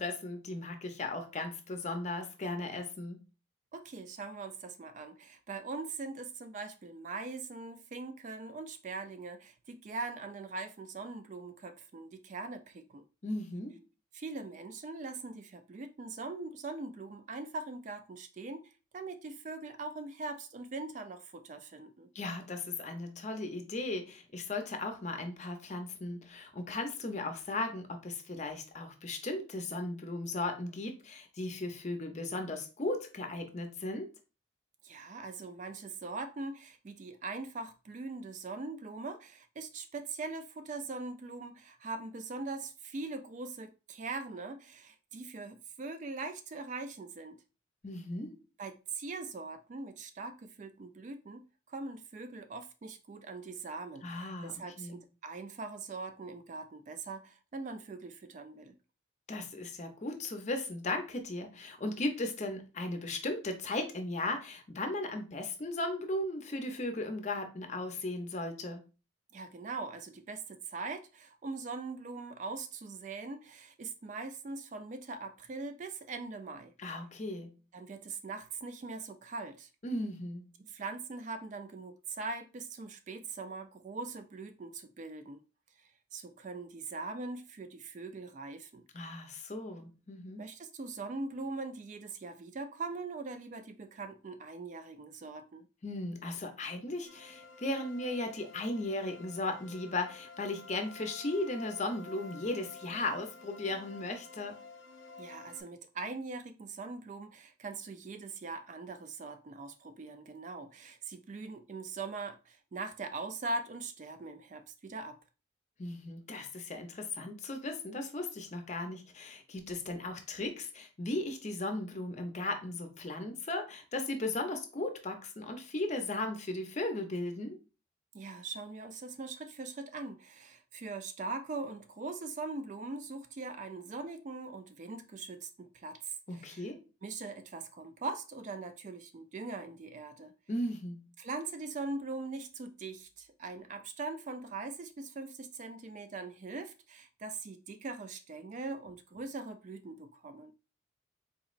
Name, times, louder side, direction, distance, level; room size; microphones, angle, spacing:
voice 1, 0.0-3.2 13.2-13.8 22.1-34.1 47.8-48.4 54.0-55.0 59.3-68.8 76.8-77.6 79.8-80.4 88.9-90.4 95.8-104.6 115.8-127.6 136.3-136.8 140.5-141.1, left 2 dB, 35° left, 0.6 m, -36 dB
voice 2, 3.7-13.0 14.1-22.1 34.8-47.4 48.6-58.8 69.3-76.7 77.7-79.7 80.7-85.4 85.8-88.8 90.4-95.7 105.2-115.2 128.1-136.7 137.0-140.3 141.2-150.5, right 3 dB, 40° right, 0.3 m, -41 dB
sound 1, 97.0-105.6, left 4 dB, 90° left, 0.6 m, -51 dB
3.9 x 3.0 x 2.4 m
head